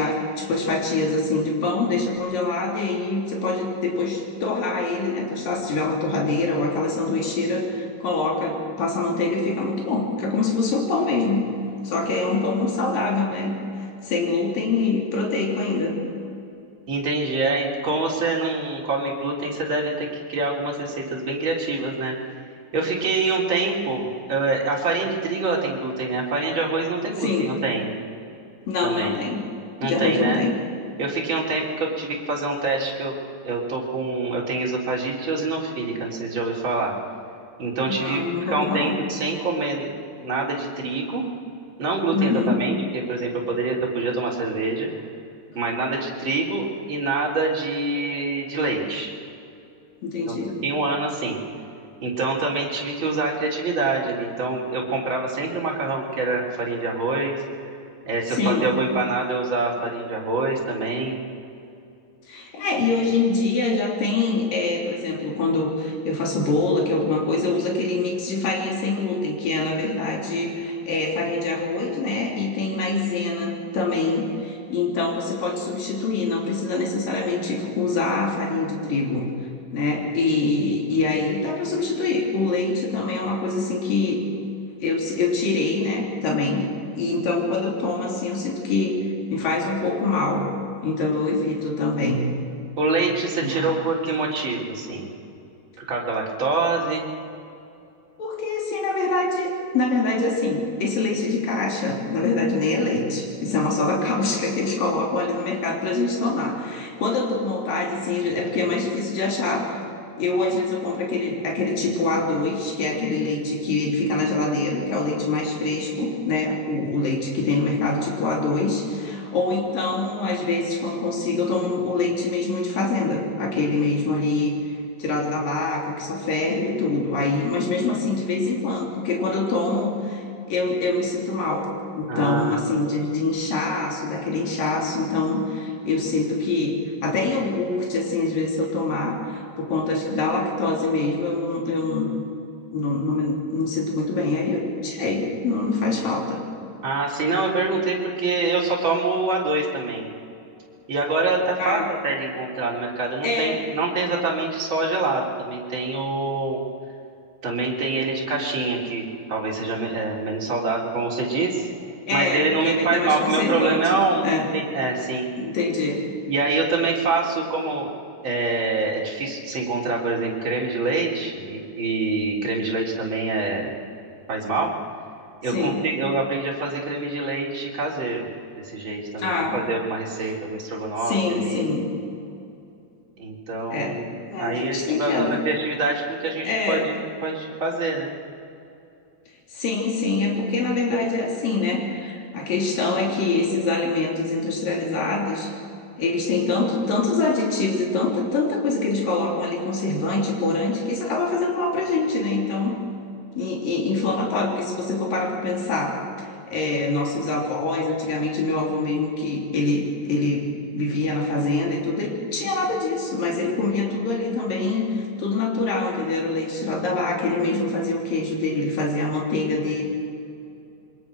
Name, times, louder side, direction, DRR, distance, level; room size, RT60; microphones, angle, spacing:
voice 1, 0.0-11.5 11.8-16.0 27.2-27.5 28.7-29.4 29.8-30.6 37.9-39.0 42.1-42.6 50.0-50.6 58.3-58.7 62.3-79.3 79.7-84.2 84.8-86.7 87.0-90.5 90.8-92.4 93.4-93.8 98.2-109.8 110.2-124.7 125.0-131.7 132.0-142.1 142.7-146.4 151.6-151.9 153.2-153.6 162.1-164.5 165.4-166.1 175.5-175.8 179.2-179.6 181.1-181.9 183.7-184.0 184.3-185.4 186.4-186.9 189.5-195.5 196.0-202.8 203.3-210.5 210.7-219.8, left 3 dB, 75° left, -1 dB, 4.8 m, -24 dB
voice 2, 16.9-22.1 22.7-27.9 28.8-29.2 29.8-30.4 31.0-33.1 33.4-36.9 37.6-38.2 38.5-41.3 41.8-44.9 45.5-49.1 50.3-50.4 50.6-51.4 52.0-57.3 58.1-61.3 92.8-95.1 95.9-97.1 132.1-132.6 146.8-150.1 150.9-156.6 157.4-161.7 162.1-165.3 166.3-167.9 168.2-173.7 174.3-174.7 175.4-178.3 178.6-181.6 183.2-184.1 184.4-186.9 187.2-188.2, right 3 dB, 35° right, -3 dB, 4.1 m, -25 dB
27.5 x 23.5 x 6.3 m, 2.7 s
omnidirectional pair, 4.0 m